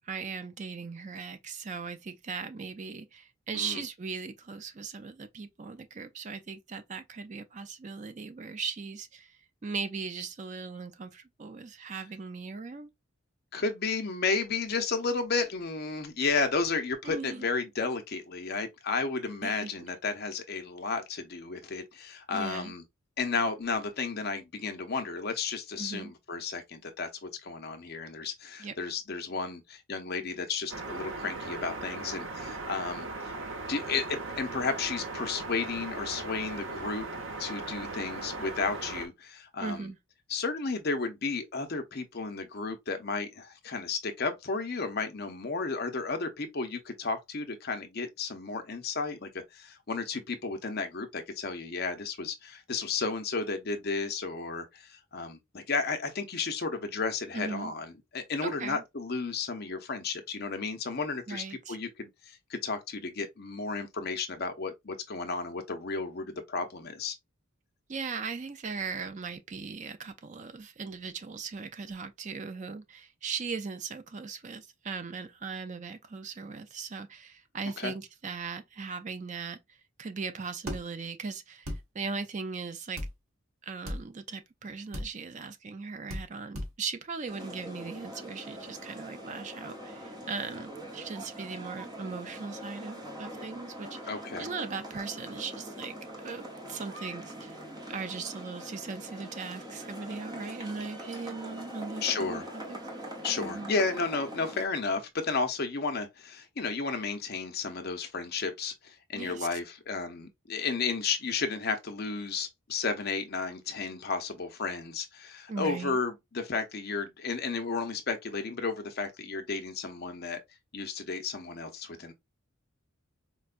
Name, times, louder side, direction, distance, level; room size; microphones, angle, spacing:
voice 1, 0.0-12.9 17.0-17.5 19.4-19.7 22.3-22.7 25.8-26.1 28.6-28.7 39.6-40.0 57.3-57.7 58.4-58.8 61.3-61.8 67.9-83.1 83.6-97.6 97.9-102.4 102.7-102.8 103.4-103.7 109.1-109.6 115.5-116.0, right 5 dB, 35° right, 0.4 m, -38 dB
voice 2, 13.5-22.8 23.2-33.3 33.7-37.1 37.4-39.9 40.3-67.1 77.8-77.9 94.0-94.5 102.0-102.5 103.2-120.4 120.7-122.1, left 4 dB, 45° left, 0.7 m, -33 dB
sound 1, 30.7-39.1, right 3 dB, 65° right, 0.7 m, -38 dB
sound 2, 80.7-80.8 81.6-81.8 83.0-83.1 83.8-84.0 84.9-85.1 86.1-86.2 86.5-86.7, equal, 80° right, 1.3 m, -35 dB
sound 3, 87.3-104.7, equal, 20° right, 0.8 m, -43 dB
4.5 x 2.2 x 2.4 m
head